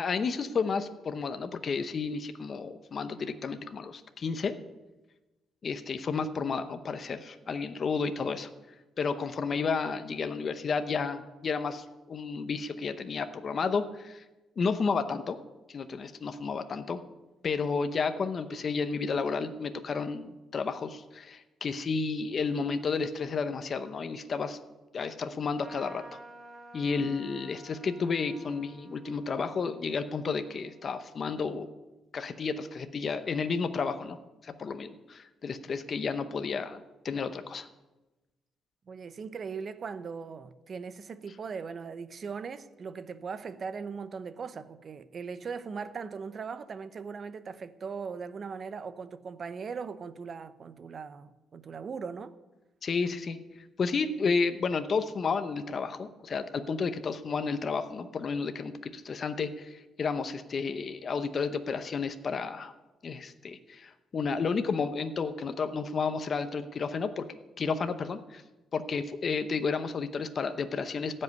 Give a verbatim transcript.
A inicios fue más por moda, ¿no? Porque sí inicié como fumando directamente como a los quince, este, y fue más por moda, ¿no? Parecer alguien rudo y todo eso. Pero conforme iba, llegué a la universidad, ya, ya era más un vicio que ya tenía programado. No fumaba tanto, siéndote honesto, no fumaba tanto, pero ya cuando empecé ya en mi vida laboral me tocaron trabajos que sí el momento del estrés era demasiado, ¿no? Y necesitabas estar fumando a cada rato. Y el estrés que tuve con mi último trabajo, llegué al punto de que estaba fumando cajetilla tras cajetilla en el mismo trabajo, ¿no? O sea, por lo mismo, del estrés que ya no podía tener otra cosa. Oye, es increíble cuando tienes ese tipo de, bueno, de adicciones, lo que te puede afectar en un montón de cosas, porque el hecho de fumar tanto en un trabajo también seguramente te afectó de alguna manera o con tus compañeros o con tu, la, con tu, la, con tu laburo, ¿no? Sí, sí, sí. Pues sí, eh, bueno, todos fumaban en el trabajo, o sea, al punto de que todos fumaban en el trabajo, ¿no? Por lo menos de que era un poquito estresante. Éramos este, auditores de operaciones para este, una. Lo único momento que no, no fumábamos era dentro del quirófano, porque, quirófano, perdón, porque eh, te digo, éramos auditores para, de operaciones para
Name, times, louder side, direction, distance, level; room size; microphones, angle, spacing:
voice 1, 0.0-4.5 5.6-8.5 9.0-14.2 14.6-15.4 15.7-17.0 17.4-24.6 24.9-26.2 26.7-31.7 32.1-34.2 34.4-37.7 52.8-53.4 53.8-62.7 63.0-67.2 67.6-68.4 68.7-71.2, left 5 dB, 45° left, 0.8 m, -32 dB
Trumpet, 25.6-31.4, right 1 dB, 10° right, 2.8 m, -52 dB
voice 2, 38.9-52.3, right 5 dB, 45° right, 0.8 m, -39 dB
15.5 x 5.5 x 9.4 m
cardioid pair, 90°, 0 cm